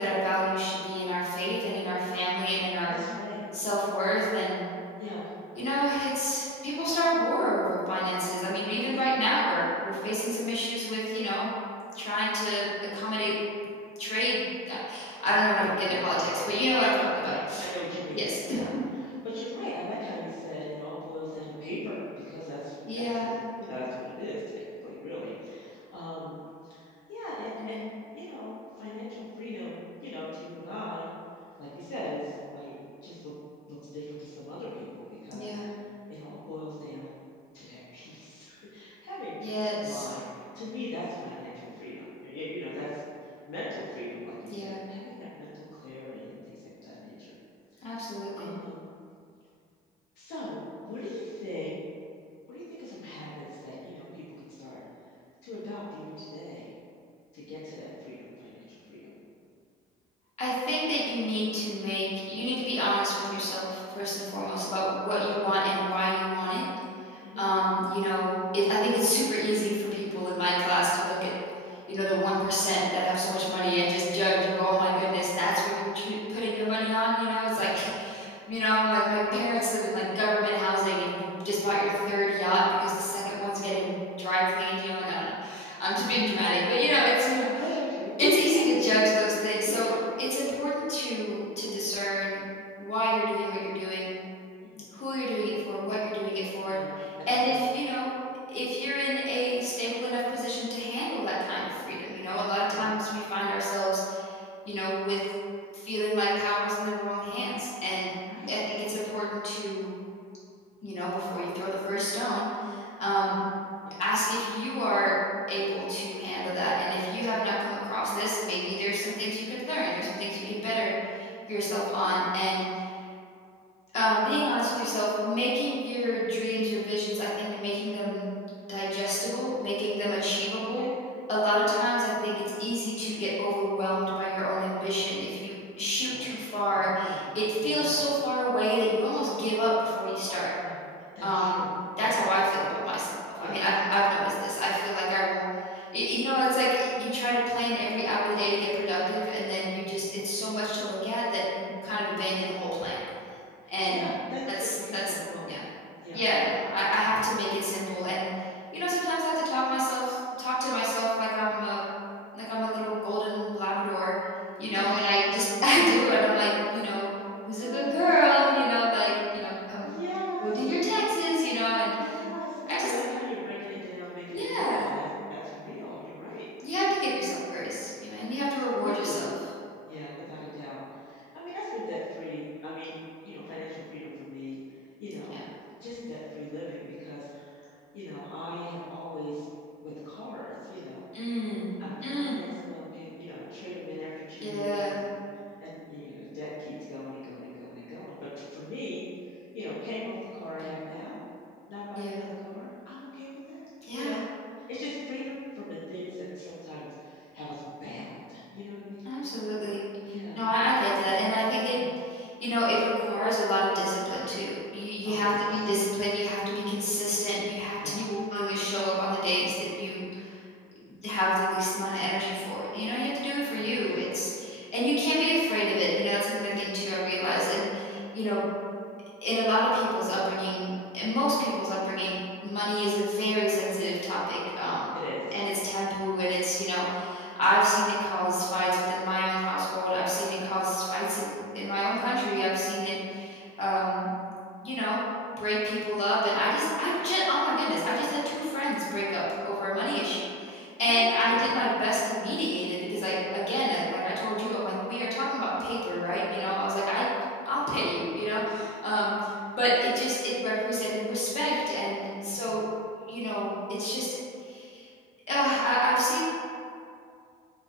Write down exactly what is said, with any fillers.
that our value should be in our faith and in our family and in our self-worth and you know, it's people start war over finances. I mean, even right now we're we're facing some issues with, you know, trying to accommodate trade. Uh, I don't know how to get into politics, but you know what I'm talking about. Yes. Yeah. Mhm. Yeah. Yes. Yeah. Absolutely. I think that you need to make you need to be honest with yourself first and foremost about what you want and why you want it. Um, you know, it I think it's super easy for people in my class to look at, you know, the one percent that have so much money and just judge and go, "Oh my goodness, that's what you're choo putting your money on?" You know, it's like, you know, like my parents live in like government housing and you just bought your third yacht because the second one's getting dry cleaned, you know, like I don't know. I'm just being dramatic, but you know, it's you know, it's easy to judge those things. So it's important to to discern why you're doing what you're doing, who you're doing it for, what you're doing it for, and if, you know, if you're in a stable enough position to handle that kind of freedom. You know, a lot of times we find ourselves, you know, with feeling like power's in the wrong hands. And I think it's important to, you know, before you throw the first stone, um, ask if you are able to handle that. And if you have not come across this, maybe there's some things you could learn. There's some things you can better yourself on. And um, being honest with yourself, making your dreams, your visions, I think making them digestible, making them achievable. A lot of times, I think it's easy to get overwhelmed by your own ambition. If you shoot too far, it feels so far away that you almost give up before you start. Um, that's how I feel about myself. I mean, I've I've noticed this. I feel like I will y you know, it's like you try to plan every hour of the day to get productive, and then you just it's so much to look at that you kind of abandon the whole plan. And that's that's yeah. Yeah, I I have to make it simple, and, you know, sometimes I have to talk myself talk to myself like I'm a like I'm a little golden Labrador, you know, and I just I do it. I'm like, you know, "Who's a good girl?" You know, like, you know, um, "Go do your taxes," you know, and I just yeah. You have to give yourself grace, you know, and you have to reward yourself. Yeah. Mm. Mm. Yeah. Yeah. Yeah. Absolutely. No, I I get that, and I think it you know, it requires a lot of discipline too. You you have to be disciplined, you have to be consistent, you have to be willing to show up on the days that you have the least amount of energy for. You know, you have to do it for you. It's and you can't be afraid of it. You know, that's another thing too I realize. And, you know, in a lot of people's upbringing, in most people's upbringing, money is a very sensitive topic, um, and it's taboo, and it's, you know, I've seen it cause fights within my own household. I've seen it cause fights in, in my own country. I've seen it, um, you know, break people up. And I just, I just, oh my goodness, I just had two friends break up over a money issue. And I did my best to mediate it because I, again, uh, like I told you, I'm like, we are talking about paper, right? You know, I was like, I, I'll pay you, you know? Um, but it just, it represented respect. And so, you know, it's just, uh, I, I've seen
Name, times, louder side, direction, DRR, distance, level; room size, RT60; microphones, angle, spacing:
voice 1, 0.0-3.0 3.5-4.6 5.6-11.5 11.9-12.7 12.9-13.3 14.0-17.7 18.1-18.6 22.8-23.3 27.6-27.8 35.3-35.7 39.4-40.1 44.5-44.8 47.8-48.5 60.4-66.6 67.0-71.3 71.6-87.6 88.2-89.9 90.2-92.4 92.8-94.1 94.9-98.1 98.5-105.2 105.7-108.1 108.5-109.9 110.8-113.4 114.0-115.1 115.5-123.0 123.9-128.3 128.7-130.9 131.3-140.5 141.2-141.6 142.0-143.1 143.4-153.0 153.7-154.0 154.6-154.7 155.4-155.6 156.1-161.8 162.3-164.1 164.6-167.1 167.4-169.9 170.4-172.0 172.7-172.9 174.3-174.9 176.6-179.3 191.1-191.7 192.0-192.3 194.4-195.0 202.0-202.2 203.8-204.2 209.1-220.4 221.0-228.4 229.2-234.9 235.3-244.1 244.6-245.0 245.4-257.1 257.4-262.6 263.0-264.9 265.3-266.2, equal, 40° left, -7 dB, 0.9 m, -28 dB
voice 2, 2.9-3.4 5.0-5.3 8.9-9.2 15.6-16.3 17.2-26.4 26.6-32.7 33.0-33.3 33.7-37.2 37.5-47.3 47.7-48.9 50.2-51.8 52.5-54.8 55.1-56.7 57.3-59.0 65.2-65.4 67.2-67.5 77.5-77.8 87.6-88.1 88.5-88.6 89.7-90.0 94.6-94.9 96.6-97.6 102.7-102.9 108.2-108.7 113.2-113.5 113.8-114.1 118.8-119.1 120.6-120.7 130.5-131.0 131.5-131.8 136.1-137.3 137.6-138.1 140.6-140.8 141.2-141.7 141.9-142.1 143.4-143.6 149.8-150.1 153.6-155.6 156.0-156.2 156.9-157.1 164.8-165.5 167.6-168.8 169.5-170.7 172.0-176.7 177.2-177.4 178.8-179.3 179.9-183.0 183.2-185.4 185.8-189.5 189.8-191.1 191.8-195.1 195.6-201.2 201.7-203.6 203.9-204.2 204.6-209.0 210.1-210.5 211.6-211.9 215.0-215.5 216.9-217.0 217.8-218.1 223.5-224.2 234.9-235.4 250.8-251.5 262.3-262.6, left 1 dB, 90° left, -9 dB, 0.6 m, -39 dB
2.4 x 2.4 x 2.5 m, 2.3 s
cardioid pair, 110°, 17 cm